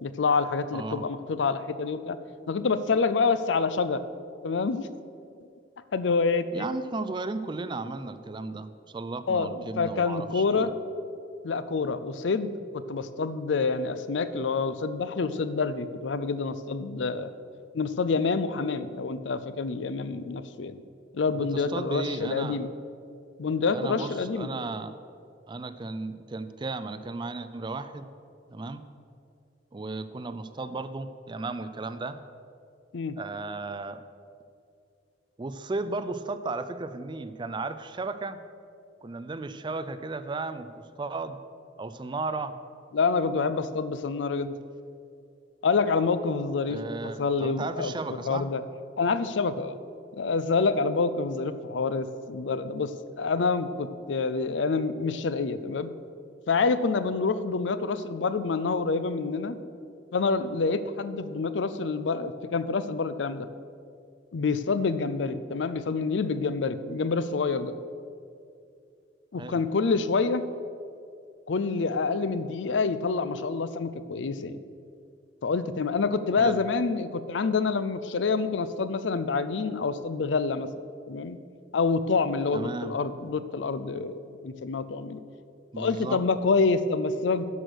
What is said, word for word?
يطلع الحاجات اللي اه بتبقى محطوطه على الحيطه دي وبتاع. انا كنت بتسلق بقى بس على شجر، تمام. حد هواياتي يعني يعني. احنا صغيرين كلنا عملنا الكلام ده، سلقنا اه وركبنا فكان ومعرفش ايه. كوره، لا كوره وصيد. كنت بصطاد يعني اسماك، اللي هو صيد بحري وصيد بري. كنت بحب جدا اصطاد. انا بصطاد يمام وحمام، لو انت فاكر اليمام نفسه يعني، اللي هو البندقيات بتصطاد الرش بايه؟ القديمه. انا بندقيات انا الرش بص القديمه. انا انا كان كانت كام انا كان معايا نمره واحد، تمام، وكنا بنصطاد برضو يمام والكلام ده. امم آه والصيد برضو اصطادت على فكره في النيل. كان عارف الشبكه، كنا بنرمي الشبكه كده فاهم، وبتصطاد، او صناره. لا انا كنت بحب اصطاد بسناره جدا. اقول لك على موقف ظريف آه حصل طب لي انت عارف في الشبكه الحوار ده. صح؟ انا عارف الشبكه اه بس اقول لك على موقف ظريف في حوار الصدار ده. بص انا كنت يعني انا مش شرقيه، تمام. فعادي كنا بنروح دمياط وراس البر بما انها قريبه مننا. فانا لقيت حد في دمياط وراس البر، في كان في راس البر الكلام ده، بيصطاد بالجمبري، تمام. بيصطاد من النيل بالجمبري، الجمبري الصغير ده. حلو. وكان كل شويه، كل اقل من دقيقه يطلع ما شاء الله سمكه كويسه يعني. فقلت تمام. انا كنت بقى حلو. زمان كنت عندي، انا لما في الشرقيه ممكن اصطاد مثلا بعجين او اصطاد بغله مثلا، تمام، او طعم اللي هو دوت تمام. الارض، دوت الارض بنسميها طعم دي. فقلت طب ما بالظبط. كويس، طب ما السمك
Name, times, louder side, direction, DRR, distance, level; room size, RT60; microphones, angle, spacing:
voice 1, 0.0-2.2 2.5-4.0 4.4-4.9 5.9-6.7 9.3-10.8 11.4-17.3 17.7-20.8 21.1-22.7 23.4-24.5 32.9-33.2 42.9-44.5 45.6-46.8 47.2-48.6 49.0-49.8 50.2-55.9 56.5-59.6 60.1-63.5 64.3-67.8 69.3-70.4 71.5-74.6 75.4-80.7 81.1-81.4 81.7-85.2 85.8-87.4, left 4 dB, 80° left, 13 dB, 0.5 m, -27 dB
voice 2, 0.7-1.0 6.5-10.7 21.3-22.6 23.7-24.9 25.5-28.1 28.5-28.8 29.7-32.2 33.2-34.0 35.4-38.4 39.0-40.7 41.0-41.4 41.8-42.6 46.7-48.5 69.3-69.6 76.4-76.6 82.5-82.9 85.7-86.2, right 3 dB, 25° right, 12 dB, 0.4 m, -35 dB
11.0 x 6.4 x 6.3 m, 2.4 s
head